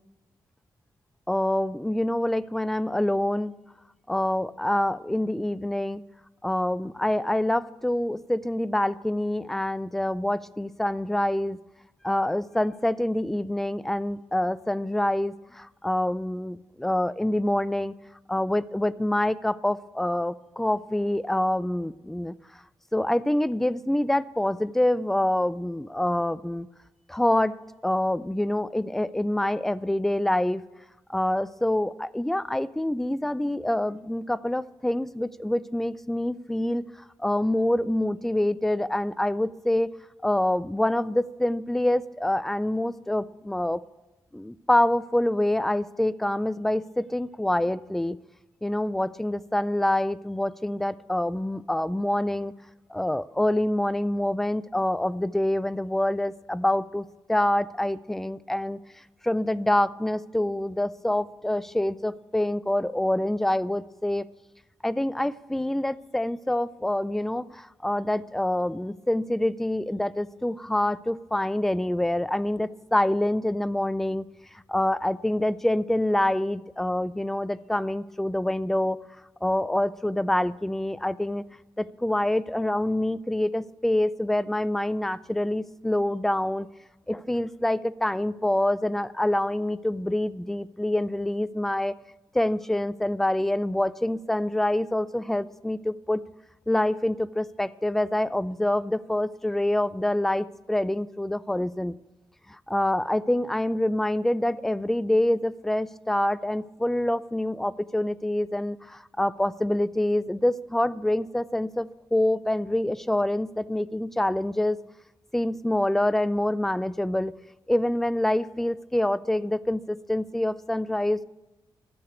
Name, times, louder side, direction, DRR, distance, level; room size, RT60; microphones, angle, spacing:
voice 1, 1.3-3.5 4.1-6.0 6.4-11.6 12.0-17.9 18.3-22.3 22.9-26.7 27.1-27.6 27.8-30.6 31.1-36.9 37.2-39.9 40.2-43.8 44.3-48.2 48.6-52.5 52.9-58.8 59.2-64.3 64.8-74.3 74.7-79.0 79.4-81.4 81.8-86.7 87.1-92.0 92.3-96.2 96.7-101.9 102.5-114.8 115.3-117.3 117.7-121.3, left 1 dB, 5° left, 16 dB, 0.4 m, -26 dB
14.0 x 6.8 x 8.2 m, 1.1 s
wide cardioid pair, 145°, 8 cm